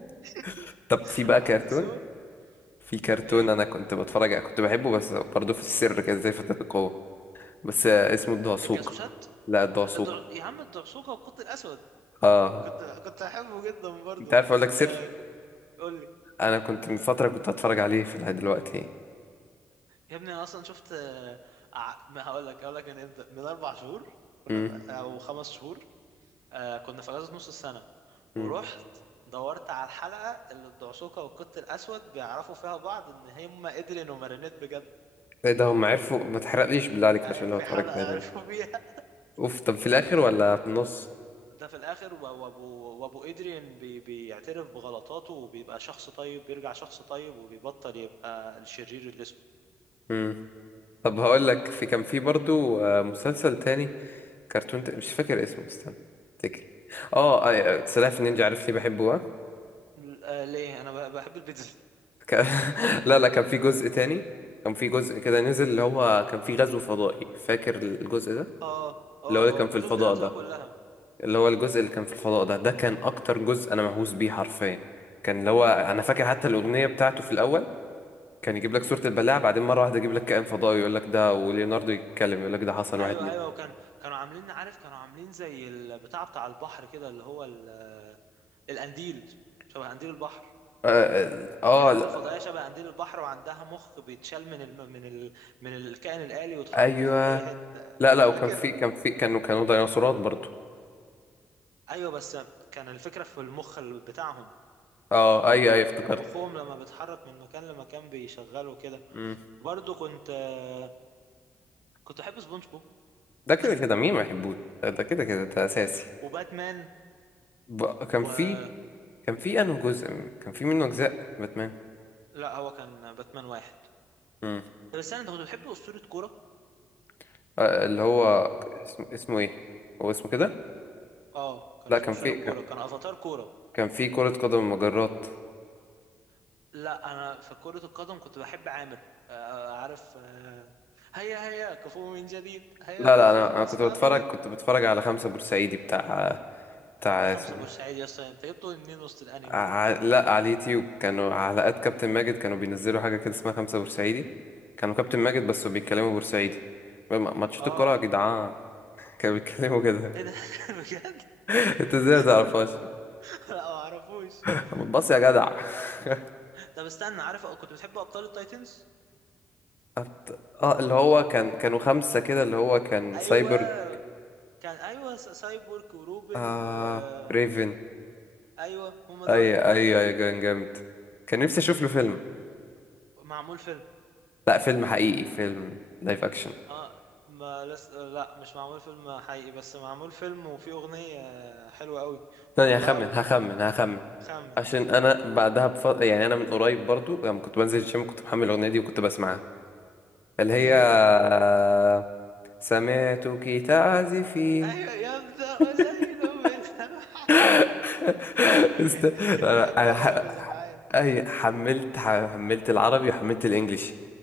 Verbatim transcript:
طب في بقى كرتون، في كرتون انا كنت بتفرج كنت بحبه بس برضه في السر كده زي فتاة القوة، بس آه، اسمه الدعسوقة. الجاسوسات. لا الدعسوقة. الدر... يا عم الدرسوكة والقط الأسود. كنت اه. كنت أحبه جدا انت برضه عارف اقول لك بس. سر؟ قول لي. انا كنت من فترة كنت اتفرج عليه في لحد دلوقتي. يا ابني أنا أصلا شفت آه، ع- ما هقول لك هقول لك من إمتى، من أربع شهور ولا امم. أو خمس شهور. آه كنا في اجازه نص السنه، امم. ورحت دورت على الحلقه اللي الدعسوقه والقط الاسود بيعرفوا فيها بعض ان هم ادريان ومارينيت بجد. ايه ده، هم عرفوا؟ ما تحرقليش بالله عليك عشان ايوه لو في اتفرجت حلقه عليه. عرفوا بيها. اوف، طب في الاخر ولا في النص؟ ده في الاخر، و- وابو وابو ادريان بي بيعترف بغلطاته وبيبقى شخص طيب، بيرجع شخص طيب وبيبطل يبقى الشرير الاسود. امم. طب هقول لك، في كان في برضو آه، مسلسل تاني، كرتون ت- مش فاكر اسمه، استنى افتكر. اه آه، سلاحف النينجا، عارف ليه بحبه بقى؟ آه ليه انا ب- بحب البيتزا. ك... لا لا، كان في جزء تاني، كان في جزء كده نزل اللي هو كان في غزو فضائي، فاكر الجزء ده؟ اه اللي هو اللي اه اه، كان في بشوف الفضاء فيديوهات له ده، كلها. اللي هو الجزء اللي كان في الفضاء ده ده كان اكتر جزء انا مهووس بيه حرفيا. كان اللي هو انا فاكر حتى الاغنيه بتاعته في الاول، كان يجيب لك صوره البلاعه، بعدين مره واحده يجيب لك كائن فضائي يقول لك ده، وليوناردو يتكلم يقول لك ده حصل واحد ايوه اتنين. ايوه، وكان كانوا عاملين، عارف كانوا عاملين زي البتاع بتاع البحر كده اللي هو ال- القنديل، شبه قنديل البحر. اه, آه الكائنات لا. الفضائيه شبه قنديل البحر، وعندها مخ بيتشال من ال من ال من الكائن الآلي ويتحط في ايوه. اي حته. لا لا، وكان فاكر. في كان في كانوا كانوا ديناصورات برضو. ايوه بس كان الفكره في المخ ال- بتاعهم. اه ايوه ايوه افتكرت. مخهم لما بيتحرك من مكان لمكان بيشغله كده. مم. برضو كنت كنت بحب سبونج بوب ده كده كده مين ما يحبوش، ده ده كده كده ده اساسي. وباتمان ب... كان في و كان في انه جزء، كان في منه اجزاء باتمان. لا هو كان باتمان واحد. مم. بس انا انت كنت بتحب اسطوره كوره؟ آه اللي هو اسمه, اسمه ايه، هو اسمه كده؟ اه كان لا اسمه كان في أسطورة كان, كورة، كان افاتار كورة. كان في كرة قدم المجرات. لا انا في كرة القدم كنت بحب عامر. آه عارف. آه هيا هيا كفو من جديد، هيا لا لا، انا انا كنت اسمع بتفرج كنت بتفرج على خمسة بورسعيدي بتاع بتاع خمسة اسمه بورسعيد يا اسطى، انت جبته منين وسط الانمي؟ ع... لا على اليوتيوب كانوا حلقات كابتن ماجد، كانوا بينزلوا حاجة كده اسمها خمسة بورسعيدي، كانوا كابتن ماجد بس بيتكلموا بورسعيدي، م- ماتشات الكورة يا اه جدعان، كانوا بيتكلموا كده. ايه ده؟ بجد؟ انت ازاي ما تعرفهاش؟ لا ما اعرفوش. بص يا جدع. طب استنى، عارف كنت بتحب ابطال التايتنز؟ أبت- اه اللي هو كان كانوا خمسة كده، اللي هو كان سايبورغ. ايوه كان، ايوه س- سايبورغ وروبن و آه ريفن. ايوه هم دول. اي اي اي كان جامد، كان نفسي اشوف له فيلم. معمول فيلم. لا فيلم حقيقي، فيلم لايف اكشن. اه ما لس... لا مش معمول فيلم حقيقي، بس معمول فيلم وفيه أغنية حلوة قوي. ثانية هخمن بحبها. هخمن هخمن خمن. عشان انا بعدها بفترة، يعني انا من قريب برضو لما كنت بنزل الجيم كنت محمل الاغنية دي وكنت بسمعها، اللي هي ايه هي؟ سمعتك تعزفين. ايوه يبدأ الليل بالسماء. است... انا أنا ح... يبدأ الليل معايا. اي حملت حملت العربي وحملت الانجليش،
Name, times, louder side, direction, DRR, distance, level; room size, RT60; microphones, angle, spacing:
voice 1, 0.2-0.7 1.0-2.0 3.2-3.5 8.6-9.1 9.8-11.8 12.8-14.3 14.8-15.1 15.8-16.1 20.1-24.1 24.5-25.8 26.5-28.8 29.3-34.9 37.2-38.8 41.6-49.3 60.0-61.7 68.6-69.0 69.2-70.7 78.8-79.0 83.0-88.2 88.7-89.3 89.7-90.5 91.8-96.9 97.2-98.0 98.3-98.8 101.9-104.5 106.3-110.9 112.1-112.8 113.6-113.8 115.9-116.9 118.2-118.7 122.3-123.7 124.9-126.3 131.3-133.5 136.7-139.0 139.3-140.7 141.0-144.2 147.2-149.7 157.6-157.9 160.1-161.2 162.1-162.5 163.2-164.8 166.5-168.8 173.1-174.0 174.6-177.3 178.6-179.5 183.2-183.8 186.7-186.9 187.3-193.1 194.2-194.6 200.6-201.0 204.6-207.5 208.5-209.0 209.4-210.9, right 10 dB, 85° right, 11 dB, 0.5 m, -38 dB
voice 2, 0.9-1.9 2.9-6.9 7.4-8.8 9.5-10.1 12.2-12.6 14.3-14.9 16.4-18.9 24.5-24.7 28.4-28.5 35.4-38.2 39.4-41.1 50.1-50.3 51.0-53.9 54.5-55.9 56.9-59.2 62.3-64.2 64.6-67.2 67.5-68.5 69.3-70.3 71.2-74.8 75.2-77.7 78.4-83.3 90.8-92.0 96.7-97.4 98.0-100.4 105.1-106.2 109.2-109.3 113.5-114.5 114.8-116.1 117.7-118.6 119.3-121.7 124.4-124.6 127.6-128.5 128.9-129.5 130.0-130.5 131.9-132.4 133.8-135.1 143.0-146.4 147.0-147.6 149.5-154.2 154.8-156.6 157.1-158.5 159.0-160.1 161.5-162.7 164.4-166.2 170.0-173.6 176.3-177.0 177.3-177.7 179.3-180.7 181.3-182.2 184.5-185.7 186.0-186.5 192.6-194.0 194.6-199.4 200.4-202.0 202.6-204.7 207.3-210.5 210.9-213.9, left 3 dB, 40° left, 11 dB, 0.7 m, -24 dB
14.0 x 7.5 x 8.3 m, 2.1 s
cardioid pair, 60°, 6 cm